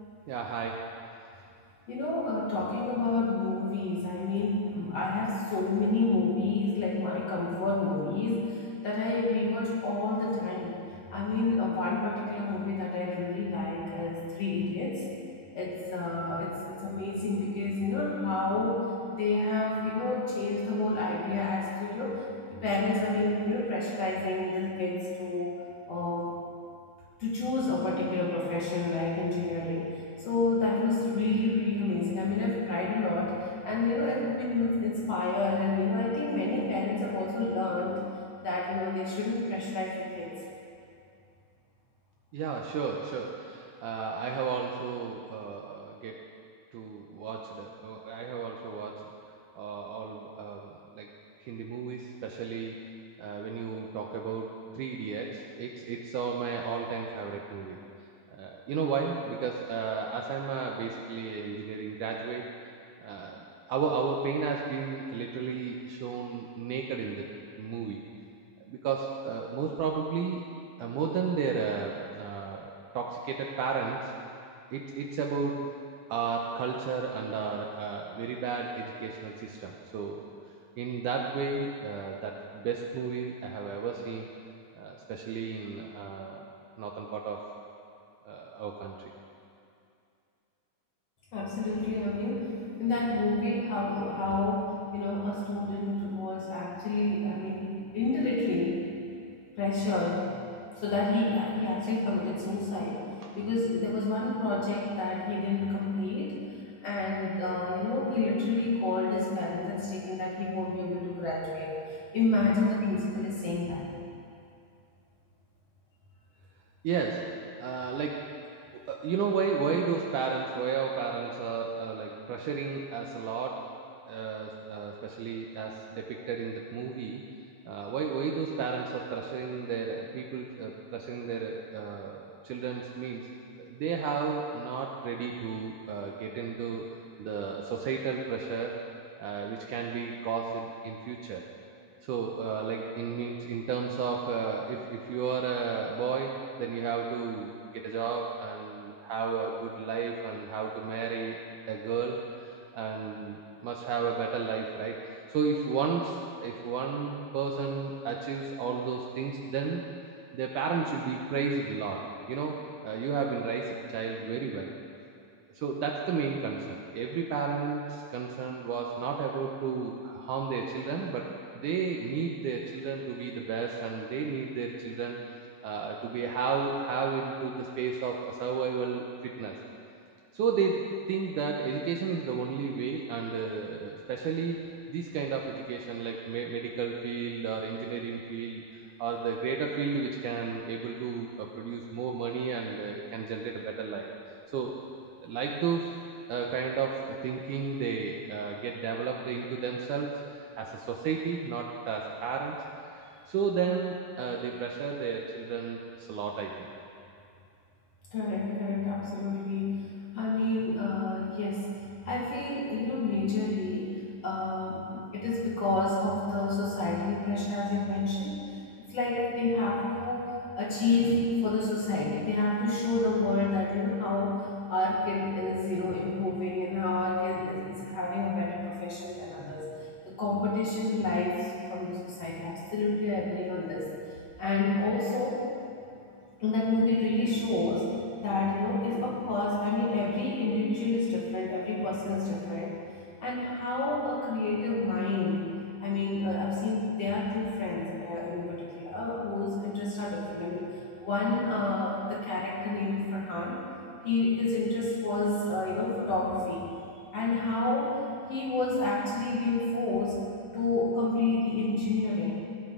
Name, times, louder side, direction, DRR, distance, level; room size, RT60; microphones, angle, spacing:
voice 1, 0.3-0.9 42.3-46.2 46.7-49.1 49.6-51.1 51.4-52.8 53.2-57.8 58.3-62.4 63.0-63.4 63.7-67.3 67.6-68.0 68.6-70.4 70.8-74.1 74.7-75.7 76.1-80.3 80.8-84.3 84.7-86.5 86.8-87.5 88.3-89.1 103.2-103.3 116.8-118.3 118.9-123.7 124.1-127.2 127.7-133.2 133.6-136.8 137.2-141.4 142.0-146.3 146.6-151.4 151.7-152.2 152.4-159.8 160.3-162.6 162.8-164.7 165.5-171.3 171.5-179.5 180.3-180.8 181.1-194.1 194.5-194.7 195.2-195.9 196.3-202.6 202.9-206.7, right 6 dB, 75° right, 1 dB, 1.9 m, -33 dB
voice 2, 1.9-10.8 11.1-15.1 15.5-18.8 19.1-22.3 22.5-25.6 25.9-26.3 27.2-33.4 33.6-38.0 38.4-40.3 91.3-98.8 99.6-100.2 100.8-103.0 103.4-106.4 106.8-111.8 112.1-113.9 208.1-211.8 212.1-213.9 214.2-218.4 218.9-229.7 230.0-233.9 234.4-235.4 236.4-242.8 243.2-245.4 245.8-250.7 251.0-253.6 254.0-256.6 257.1-258.0 258.3-260.2 260.5-262.3, left 3 dB, 55° left, -5 dB, 2.2 m, -29 dB
16.0 x 10.5 x 3.7 m, 2.5 s
omnidirectional pair, 4.2 m